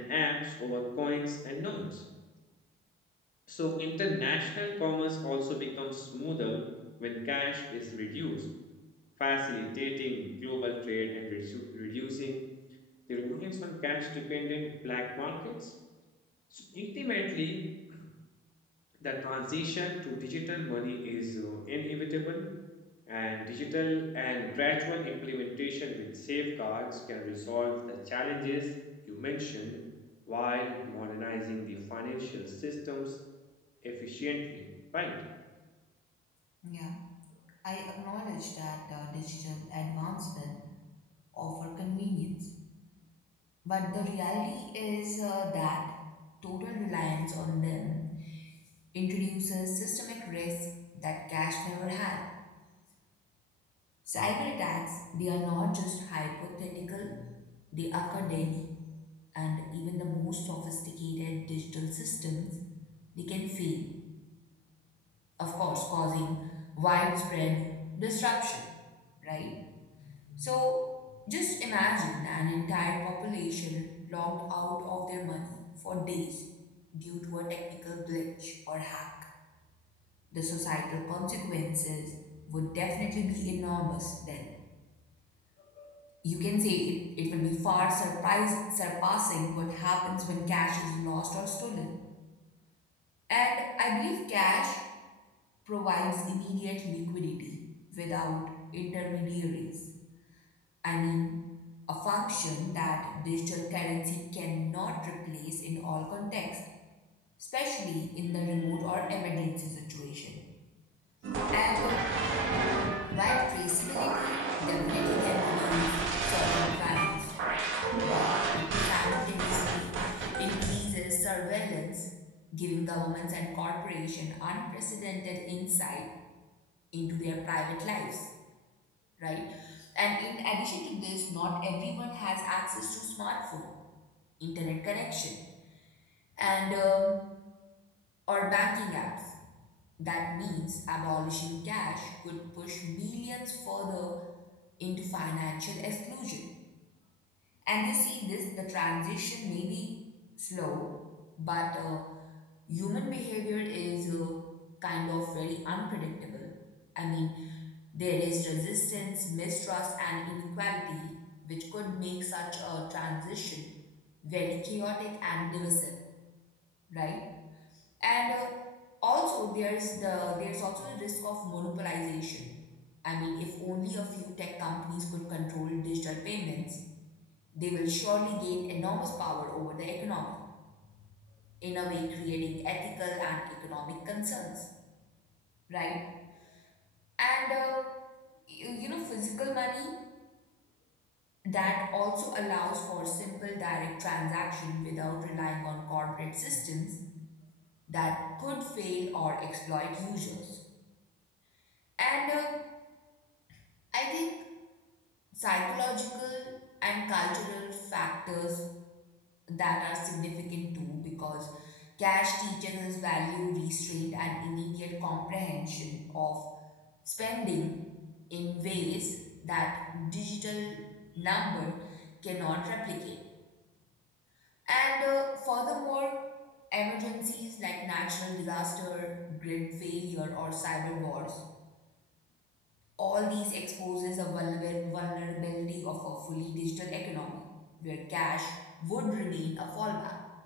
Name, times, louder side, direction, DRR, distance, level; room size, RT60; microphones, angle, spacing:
voice 1, 0.0-2.0 3.5-6.7 7.0-8.5 9.2-12.5 13.1-15.7 16.5-18.0 19.0-22.5 23.1-28.7 29.1-29.8 30.3-33.2 33.8-34.7 34.9-35.2, left 3 dB, 45° left, 1 dB, 1.5 m, -35 dB
voice 2, 36.6-37.0 37.6-40.6 41.3-42.5 43.6-45.9 46.4-48.5 48.9-50.6 50.9-52.2 54.1-57.3 57.7-58.6 59.3-62.5 63.1-63.9 65.4-68.8 69.2-69.6 70.0-70.8 71.3-75.6 75.8-76.4 76.9-79.1 80.3-82.1 82.5-84.5 85.8-86.0 86.2-91.9 93.3-94.8 95.7-97.6 97.9-99.8 100.8-101.4 101.9-106.6 107.5-110.4 111.5-112.1 112.9-117.3 118.0-122.1 122.5-126.1 126.9-128.3 129.2-133.7 134.4-135.4 136.4-137.2 138.3-139.3 140.0-144.2 144.8-146.5 147.7-150.0 150.4-151.0 151.4-152.1 152.7-154.4 154.8-156.5 157.0-157.6 157.9-161.1 161.4-163.7 164.2-165.9 166.9-167.2 168.0-168.6 169.0-172.6 173.0-176.8 177.5-180.3 181.6-184.7 185.7-186.0 186.5-186.6 187.2-187.9 188.5-190.0 191.4-197.0 197.9-200.6 202.0-202.6 203.5-203.6 203.9-204.4 205.3-206.5 206.8-208.6 209.5-216.5 217.1-217.9 218.3-219.2 219.4-220.8 221.1-223.2 224.7-226.3 226.7-231.4 233.0-237.4 237.8-240.2, left 4 dB, 70° left, -1 dB, 1.1 m, -34 dB
sound 1, 111.2-120.8, right 3 dB, 80° right, 1.4 m, -31 dB
10.0 x 4.4 x 4.8 m, 1.2 s
cardioid pair, 90°, 20 cm